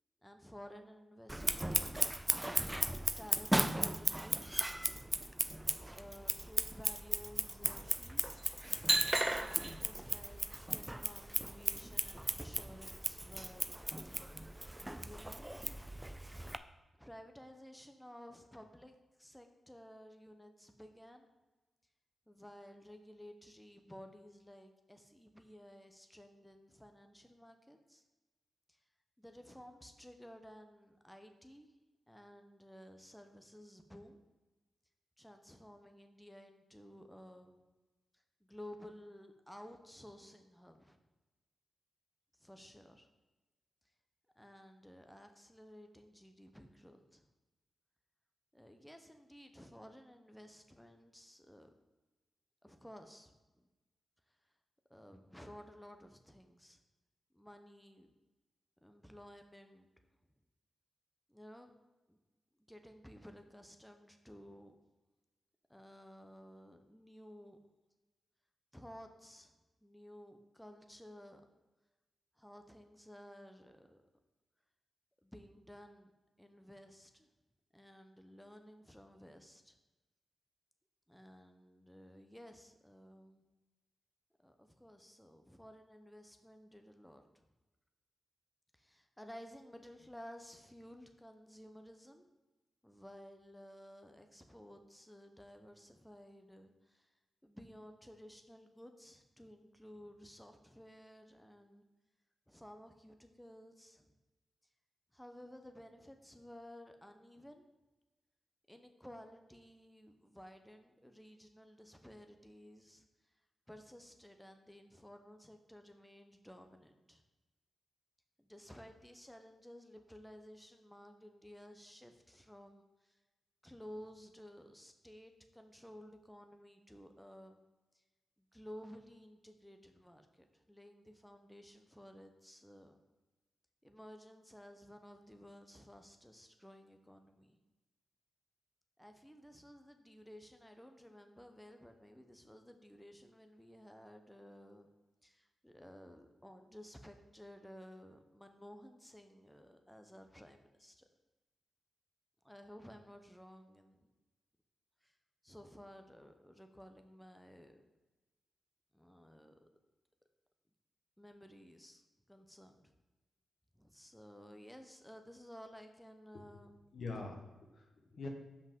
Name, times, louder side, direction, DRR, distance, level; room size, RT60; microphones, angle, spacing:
voice 1, 0.2-2.0 3.2-5.0 5.9-8.5 9.3-13.8 14.3-14.4 14.8-16.5 16.9-21.3 22.3-28.0 28.7-28.8 29.2-31.7 32.1-34.2 35.2-37.6 38.1-41.0 42.3-43.1 44.4-47.3 48.5-51.7 52.6-53.6 54.3-54.5 54.9-56.8 57.3-58.1 58.8-59.9 61.3-61.8 62.1-62.2 62.7-64.7 65.7-67.6 68.7-71.4 72.3-74.0 75.2-76.1 76.4-77.3 77.7-79.8 81.1-83.4 84.4-87.4 88.7-92.2 92.8-97.1 97.4-101.8 102.5-104.1 105.1-107.6 108.7-113.3 113.7-117.2 118.4-123.2 123.6-127.6 127.9-128.0 128.5-133.0 133.8-137.6 139.0-144.9 145.2-151.1 152.4-154.1 155.0-155.2 155.4-157.8 158.9-159.5 161.2-162.9 163.7-166.8, equal, 5° left, 5 dB, 0.8 m, -55 dB
Scissors, 1.3-16.6, right 1 dB, 15° right, 0.4 m, -36 dB
voice 2, 166.9-168.3, left 3 dB, 65° left, 2 dB, 1.3 m, -45 dB
6.0 x 5.2 x 5.2 m, 1.1 s
supercardioid pair, 45°, 0 cm